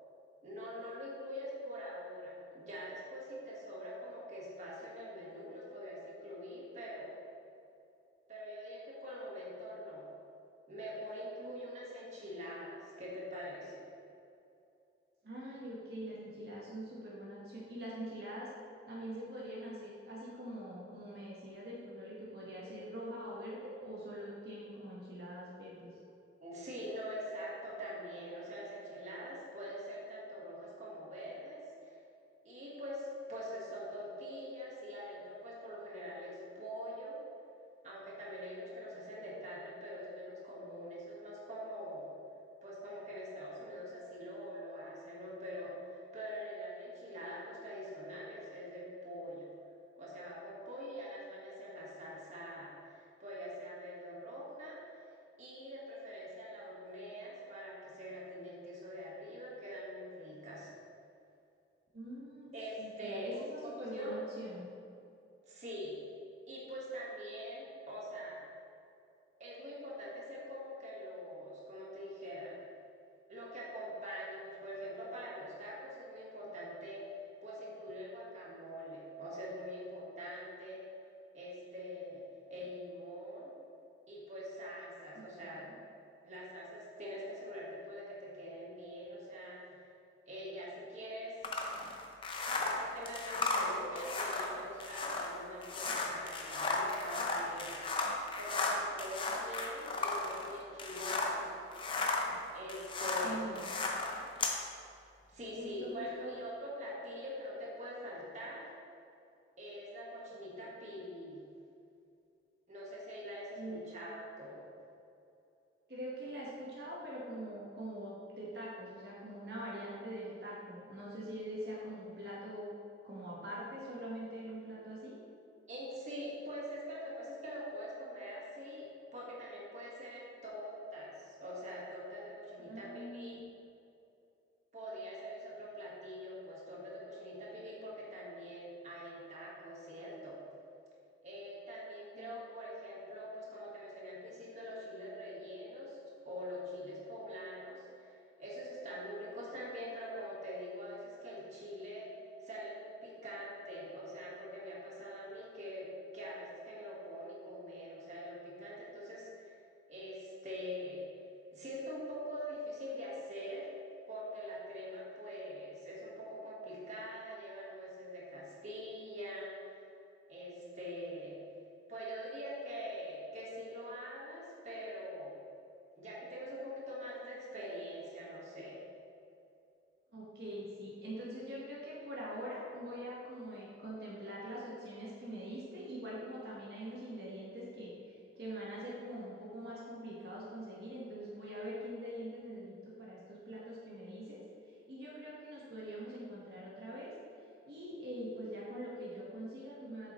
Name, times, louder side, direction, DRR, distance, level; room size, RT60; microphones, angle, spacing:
voice 1, 0.4-7.2 8.3-10.1 10.7-13.9 26.4-32.0 32.5-37.2 37.8-42.1 42.6-49.5 50.0-54.8 55.4-60.7 62.5-63.4 63.9-64.1 65.5-66.0 66.5-68.4 69.4-72.6 73.3-77.1 77.4-80.8 81.3-83.5 84.1-85.7 86.2-89.8 90.3-91.6 92.5-97.8 98.4-101.5 102.5-103.4 105.3-108.6 109.6-111.4 112.7-114.6 125.7-128.9 129.1-133.4 134.7-140.4 141.2-152.1 152.4-159.5 159.9-161.1 161.5-163.7 164.1-169.6 170.3-171.4 171.9-175.4 176.0-178.8, equal, 40° right, -5 dB, 1.6 m, -44 dB
voice 2, 15.2-18.5 18.9-25.9 61.9-62.5 62.8-64.6 85.1-85.2 85.6-85.7 103.2-103.6 105.6-106.4 113.6-114.0 115.9-122.7 123.0-125.1 132.6-133.4 142.1-142.3 180.1-194.4 194.9-197.1 197.7-200.1, equal, 60° right, -6 dB, 1.4 m, -44 dB
sound 1, 91.4-101.4 101.7-104.6, left 3 dB, 30° left, 0.7 m, -35 dB
8.5 x 7.2 x 3.1 m, 2.6 s
head